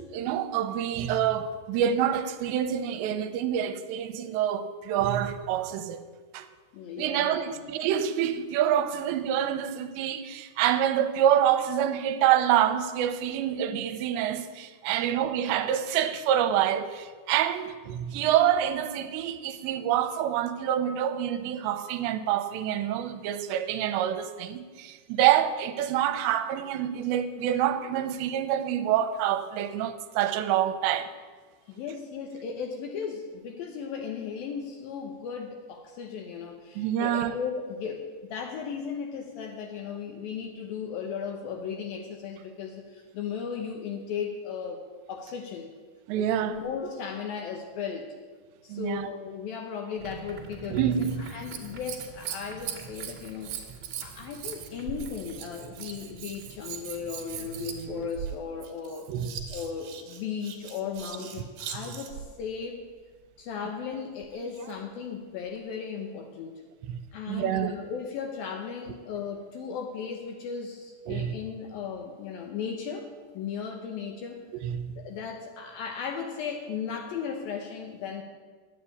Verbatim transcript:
You know, uh, we uh, we are not experiencing anything. We are experiencing a pure oxygen. We Yeah. never experienced pu- pure oxygen here in the city, and when the pure oxygen hit our lungs, we are feeling a dizziness, and you know we had to sit for a while. And here in the city, if we walk for one kilometer, we'll be huffing and puffing, and you know we are sweating and all this thing. There, it is not happening, and it, like we are not even feeling that we walked out like you know such a long time. Yes, yes, i- it's because because you were inhaling so good oxygen, you know. It, it Yeah. was, gi- that's the reason it is said that, you know, we, we need to do a lot of uh, breathing exercise, because the more you intake uh, oxygen, the, the Yeah. more stamina is built. Yeah. So yeah, probably that would be the reason. And yes, I I would say that, you know, I think anything, uh, be be it jungle, or, you know, be it forest, or or uh, beach or mountain, I would say traveling i- is something very very important. And Yeah. uh, if you're traveling uh, to a place which is i- in uh, you know, nature, near to nature, th- that's, I, I would say, nothing refreshing than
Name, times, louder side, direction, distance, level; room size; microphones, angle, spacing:
voice 1, 0.0-6.0 6.3-6.5 7.0-31.1 36.8-37.3 46.1-46.6 48.7-49.1 50.7-51.4 59.1-59.3 66.9-67.0 67.3-67.8 71.1-71.3 74.5-74.9, right 10 dB, 85° right, 2.8 m, -27 dB
voice 2, 6.7-7.6 14.9-15.1 31.7-44.8 45.1-45.7 46.1-48.1 48.6-53.5 54.0-59.1 59.5-62.8 63.4-66.6 67.1-73.1 73.3-74.4 75.0-78.2, left 6 dB, 75° left, 2.3 m, -36 dB
sound 1, 50.0-58.1, right 6 dB, 40° right, 0.9 m, -46 dB
Scissors, 50.9-62.3 64.2-64.8 65.6-65.7, right 9 dB, 65° right, 2.5 m, -40 dB
9.9 x 8.7 x 9.9 m
omnidirectional pair, 5.1 m